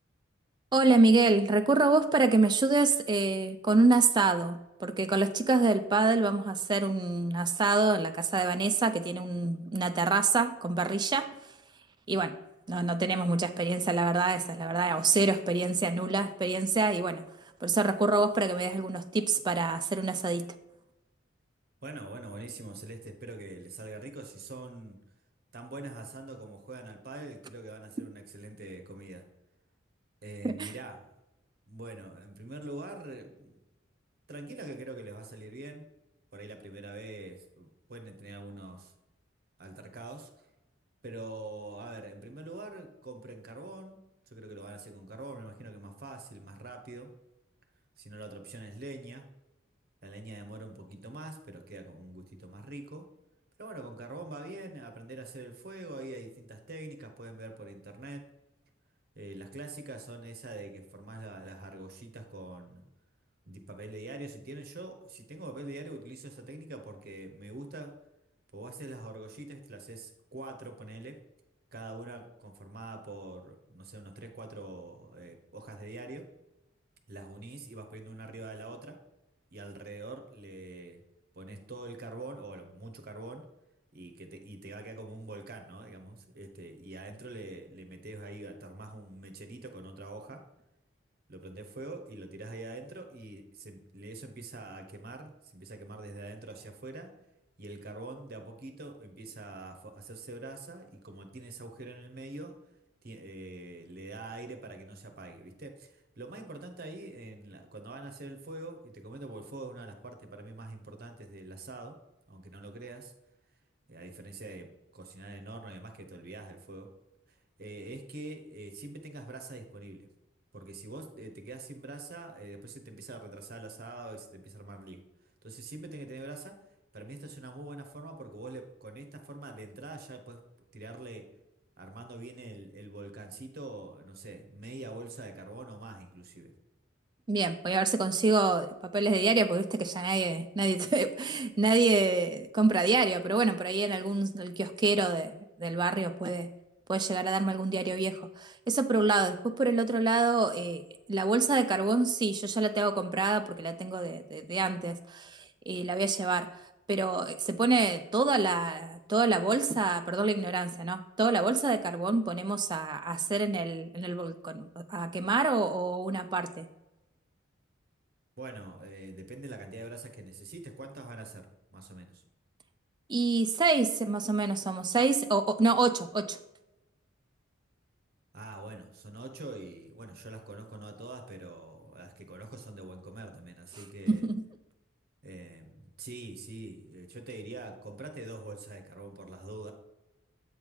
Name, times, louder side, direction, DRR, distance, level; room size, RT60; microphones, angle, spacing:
voice 1, 0.7-11.3 12.1-12.3 12.7-17.2 17.6-20.5 30.4-30.7 137.3-146.5 146.9-150.8 151.1-156.5 156.9-166.7 173.1-176.4 184.1-184.4, right 3 dB, 20° right, 9 dB, 0.3 m, -27 dB
voice 2, 21.8-25.0 25.5-29.2 30.2-31.1 31.7-33.6 34.3-35.9 36.3-38.9 39.6-40.5 41.0-44.0 44.3-47.1 48.0-49.3 50.0-53.1 53.6-58.3 59.1-62.8 63.4-67.9 68.5-71.2 71.7-76.3 77.1-79.0 79.5-81.0 81.3-83.5 83.9-90.4 91.3-97.1 97.6-102.6 103.0-112.0 112.3-113.1 113.9-116.9 117.3-120.1 120.5-125.0 125.4-126.6 126.9-130.4 130.7-131.3 131.8-136.5 168.4-172.2 178.3-184.3 185.2-189.7, right 2 dB, 50° right, 6 dB, 0.8 m, -44 dB
8.0 x 3.2 x 5.3 m, 0.96 s
head